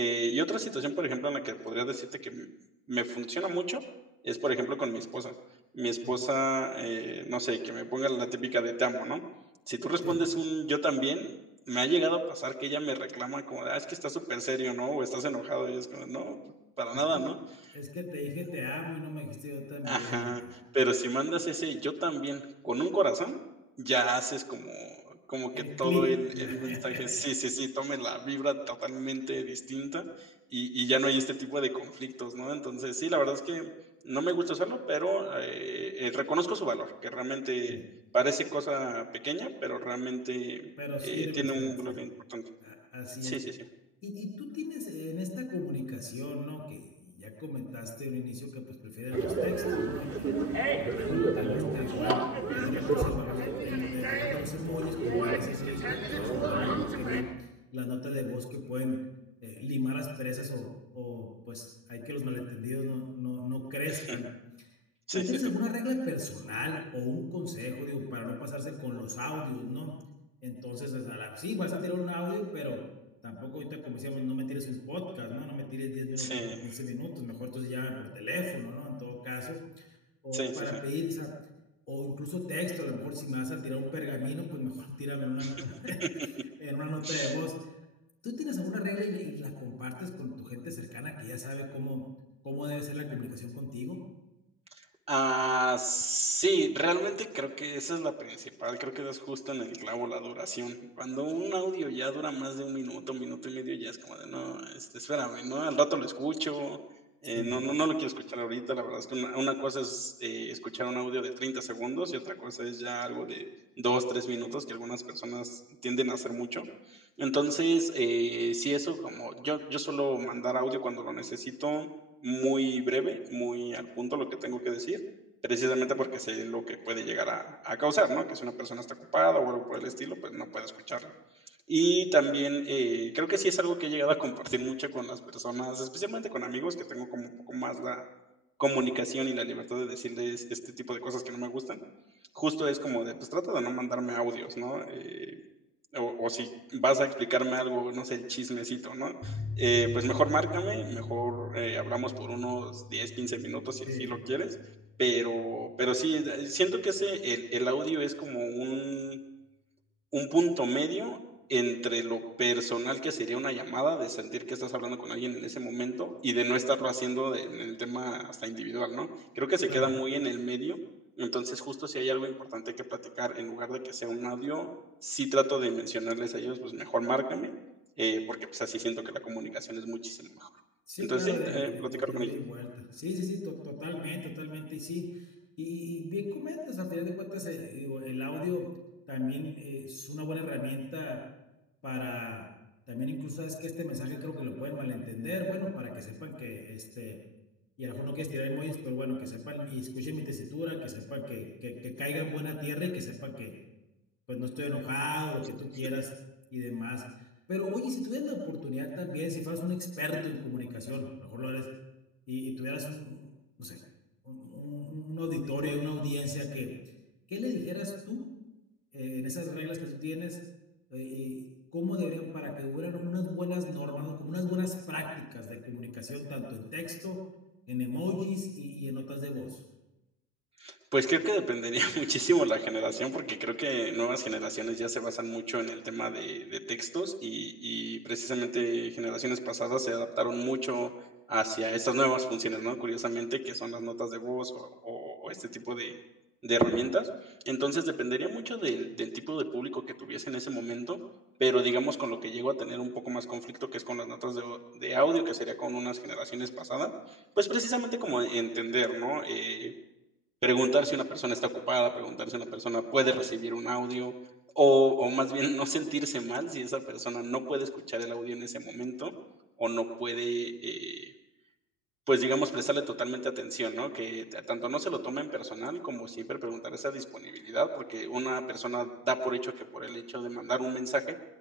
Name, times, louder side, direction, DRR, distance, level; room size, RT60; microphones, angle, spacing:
voice 1, 0.0-2.5 2.9-3.8 4.2-5.3 5.7-9.2 9.7-11.3 11.7-16.4 16.8-17.4 19.8-23.4 23.8-33.7 34.0-37.8 38.1-40.7 41.0-42.4 43.2-43.6 63.9-64.0 65.1-65.2 76.2-76.6 80.3-80.8 85.4-85.5 86.0-86.1 87.0-87.3 94.8-106.8 107.2-113.5 113.8-121.9 122.2-125.0 125.4-128.8 129.1-131.1 131.7-138.0 138.6-141.8 142.3-145.4 145.9-154.5 155.0-159.2 160.1-161.2 161.5-169.1 169.3-170.8 171.2-174.7 175.0-177.5 178.0-180.5 181.0-181.7 182.0-182.3 230.6-240.9 241.3-245.9 246.4-251.0 251.4-259.7 260.4-264.1 264.6-269.1 269.6-271.1 272.1-281.2, right 2 dB, 15° right, 0 dB, 2.0 m, -31 dB
voice 2, 17.7-20.6 25.5-26.0 26.3-27.0 37.7-37.8 40.8-41.7 42.6-43.4 44.0-50.3 50.8-52.2 52.5-59.0 59.4-60.7 60.9-64.3 64.6-64.7 65.1-69.9 70.4-72.8 73.2-80.0 80.2-81.3 81.9-86.0 86.6-87.7 88.2-92.0 92.4-94.0 107.3-107.6 153.9-154.1 169.7-169.9 180.9-185.3 185.6-188.7 189.1-191.2 191.8-192.5 192.9-197.2 197.8-203.5 204.3-206.1 206.5-211.7 212.3-213.3 213.6-213.8 214.2-216.7 217.3-218.2 218.9-220.4 220.9-221.4 221.7-227.2 227.7-229.6, left 3 dB, 70° left, 0 dB, 2.6 m, -36 dB
sound 1, 49.1-57.2, right 3 dB, 30° right, 2.8 m, -32 dB
sound 2, 149.2-156.3 156.6-156.7 157.0-157.1, left 4 dB, 40° left, 3.2 m, -41 dB
20.5 x 11.5 x 5.0 m, 0.96 s
figure-of-eight pair, 65°, 46 cm